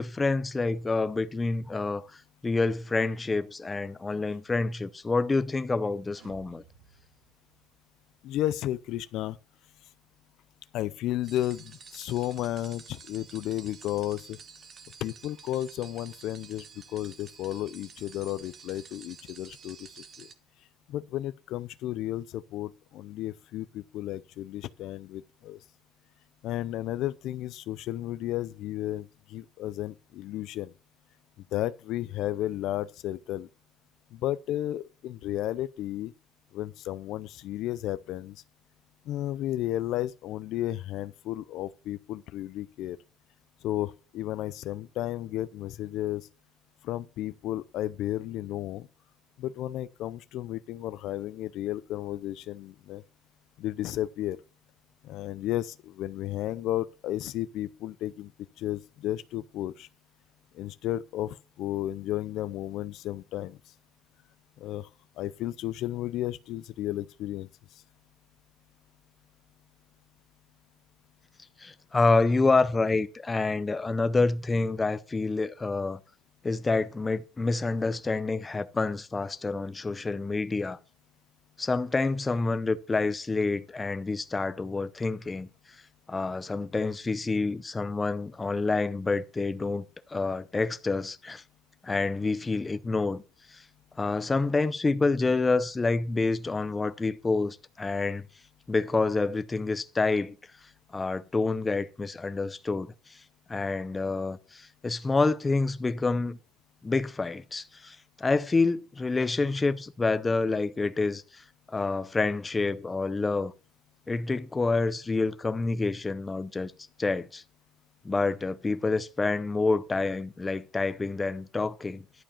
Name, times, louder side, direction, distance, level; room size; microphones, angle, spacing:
voice 1, 0.0-6.6 71.6-76.0 76.4-80.8 81.6-85.5 86.1-91.4 91.8-93.2 93.5-93.6 94.0-98.2 98.7-100.4 100.9-103.2 103.5-106.4 106.8-113.5 114.1-116.7 117.0-117.4 118.0-122.0, left 3 dB, 15° left, 0.6 m, -28 dB
sound 1, 6.1-8.2, right 5 dB, 85° right, 3.1 m, -56 dB
voice 2, 8.2-9.4 10.7-14.4 15.0-20.3 20.9-25.6 26.4-30.7 31.5-33.5 34.1-36.1 36.5-38.4 39.1-43.0 43.6-46.3 46.8-48.9 49.4-53.0 53.6-54.4 55.0-58.3 58.6-59.9 60.5-63.6 64.6-64.9 65.2-67.5, left 14 dB, 60° left, 0.5 m, -33 dB
sound 2, 11.2-20.3, right 6 dB, 30° right, 1.2 m, -50 dB
11.5 x 5.0 x 7.0 m
cardioid pair, 170°, 0 cm